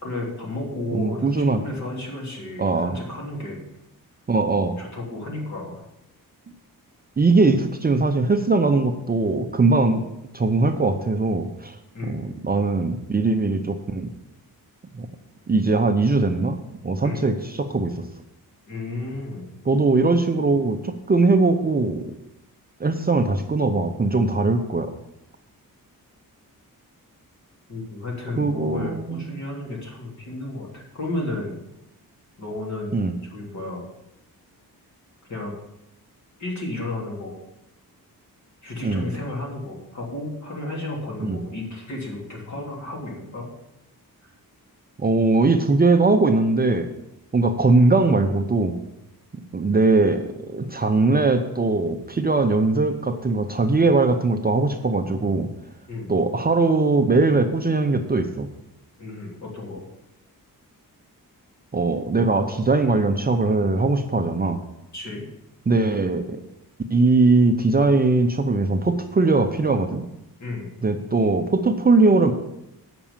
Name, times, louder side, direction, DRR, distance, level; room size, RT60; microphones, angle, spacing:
voice 1, 0.0-3.6 4.8-5.8 11.9-12.2 17.0-17.3 18.7-19.5 27.7-31.6 32.4-33.0 33.3-33.9 35.3-35.5 36.4-37.3 38.6-43.5 55.9-56.1 59.0-59.8 64.9-65.3 70.4-70.7, left 2 dB, 50° left, -3 dB, 3.3 m, -32 dB
voice 2, 0.9-1.6 2.6-3.0 4.3-4.8 7.2-10.0 10.3-11.8 12.0-14.1 14.9-15.1 15.5-16.6 16.8-18.0 19.7-22.1 22.8-24.9 28.4-29.4 32.9-33.1 38.8-39.1 41.2-41.4 45.0-46.9 47.3-48.7 49.5-55.5 56.1-58.5 61.7-64.6 65.7-66.4 66.9-70.0 70.8-72.3, right 3 dB, 25° right, 5 dB, 0.6 m, -20 dB
8.6 x 6.1 x 7.2 m, 0.84 s
wide cardioid pair, 140°, 36 cm